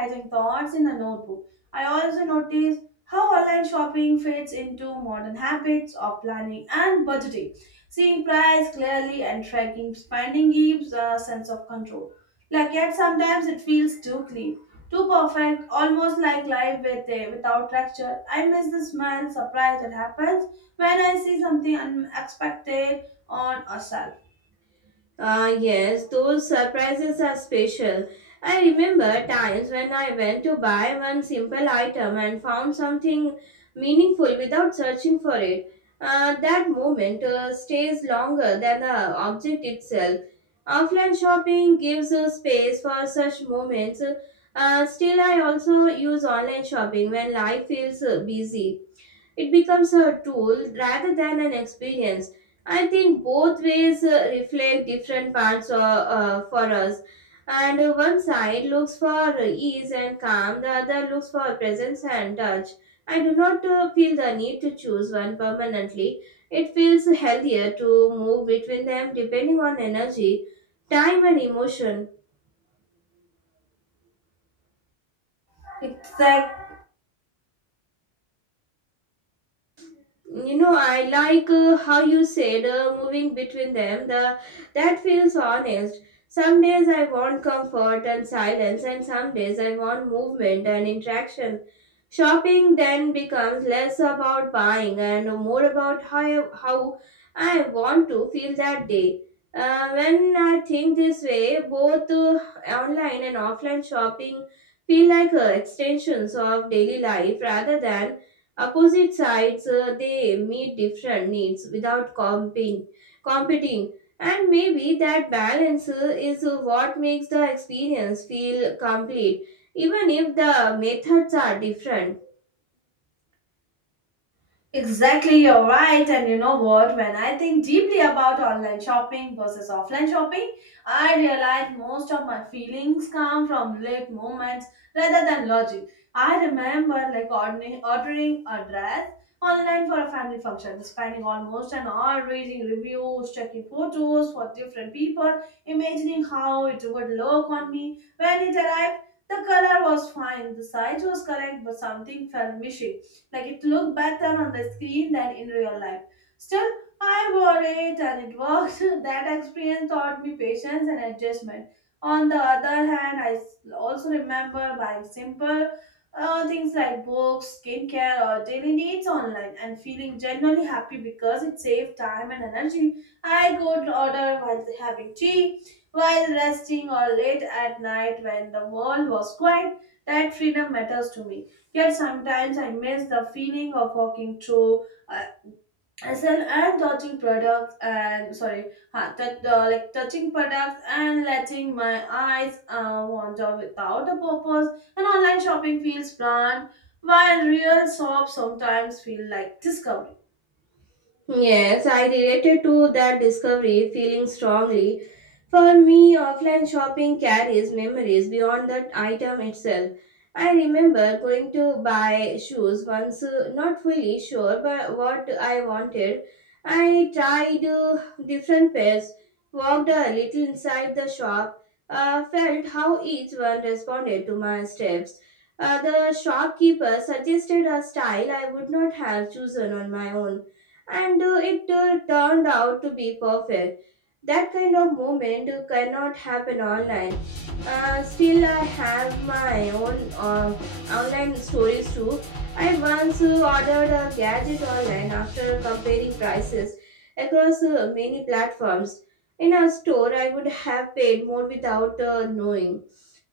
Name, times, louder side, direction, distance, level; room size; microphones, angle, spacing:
voice 1, 0.0-1.4 1.7-2.8 3.1-7.5 8.0-12.1 12.5-14.5 14.9-20.5 20.8-23.0 23.3-24.1 75.6-76.8 124.7-134.6 134.9-135.8 136.1-139.1 139.4-149.0 149.3-152.9 153.3-156.0 156.5-161.6 162.0-165.8 166.1-172.9 173.2-175.5 175.9-179.7 180.1-181.4 181.7-184.8 185.1-185.5 186.0-188.7 188.9-196.7 197.0-200.1, right 1 dB, 20° right, 1.0 m, -23 dB
voice 2, 25.2-35.6 36.0-40.2 40.7-44.2 44.5-52.3 52.7-62.6 63.1-70.4 70.9-72.1 80.3-86.0 86.4-91.6 92.1-96.9 97.3-99.1 99.5-104.4 104.9-108.2 108.6-113.9 114.2-119.4 119.7-122.2 201.3-209.9 210.3-216.2 216.6-219.1 219.5-221.5 221.9-225.0 225.6-230.4 230.9-233.7 234.2-237.2 237.6-240.6 240.8-248.9 249.4-252.8, right 3 dB, 50° right, 0.6 m, -21 dB
sound 1, 236.7-246.6, right 2 dB, 85° left, 1.2 m, -33 dB
2.9 x 2.4 x 2.3 m
omnidirectional pair, 1.1 m